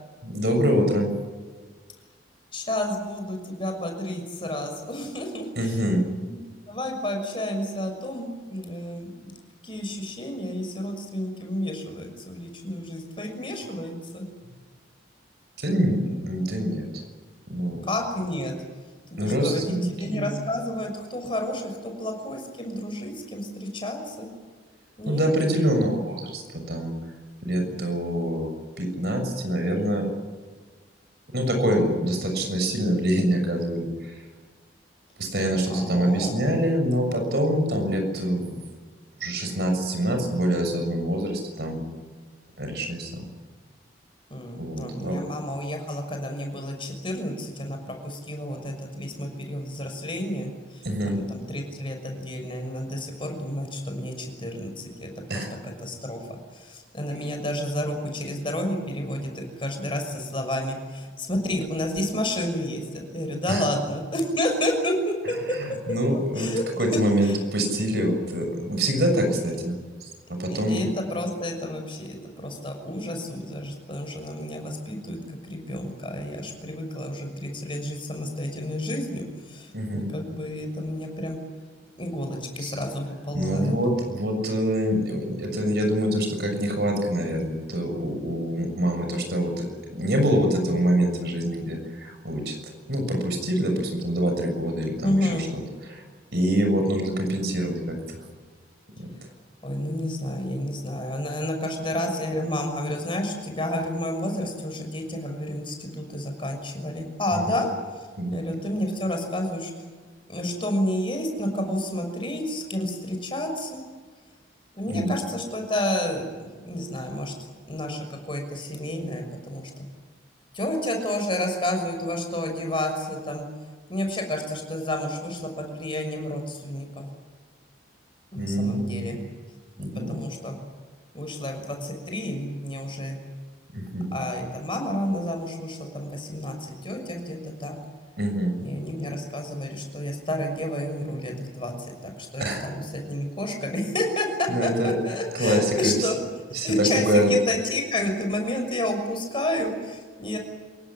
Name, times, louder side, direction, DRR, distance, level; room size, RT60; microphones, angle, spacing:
voice 1, 0.2-1.1 5.5-6.0 15.6-17.0 17.5-17.8 19.2-20.4 25.1-26.9 27.4-28.5 28.8-30.0 31.3-34.1 35.2-38.6 39.2-41.8 42.6-43.2 44.6-45.2 50.8-51.2 55.3-55.5 63.5-63.6 65.5-66.5 66.8-70.9 79.7-80.1 82.6-82.8 83.3-92.5 92.9-95.5 95.8-96.0 96.3-98.2 99.0-99.1 108.2-108.3 114.9-115.1 128.4-129.1 129.8-130.3 133.7-134.1 138.2-138.6 142.4-142.7 144.5-144.9 145.4-146.1 146.5-147.3, equal, 60° right, 5 dB, 6.8 m, -25 dB
voice 2, 2.5-5.8 6.3-6.4 6.7-9.1 9.6-14.2 17.8-18.5 19.1-24.3 25.0-25.2 35.7-36.4 44.3-56.2 56.5-65.3 66.3-66.6 66.9-67.4 70.5-81.4 82.0-83.8 95.0-95.5 99.6-107.7 108.0-109.8 110.3-113.8 114.7-117.3 117.7-119.7 120.5-123.5 123.9-127.0 128.3-129.2 129.8-130.6 131.1-133.2 134.1-137.8 138.6-146.2 146.6-150.4, left 1 dB, 30° left, 4 dB, 6.3 m, -30 dB
28.0 x 17.5 x 10.0 m, 1.5 s
head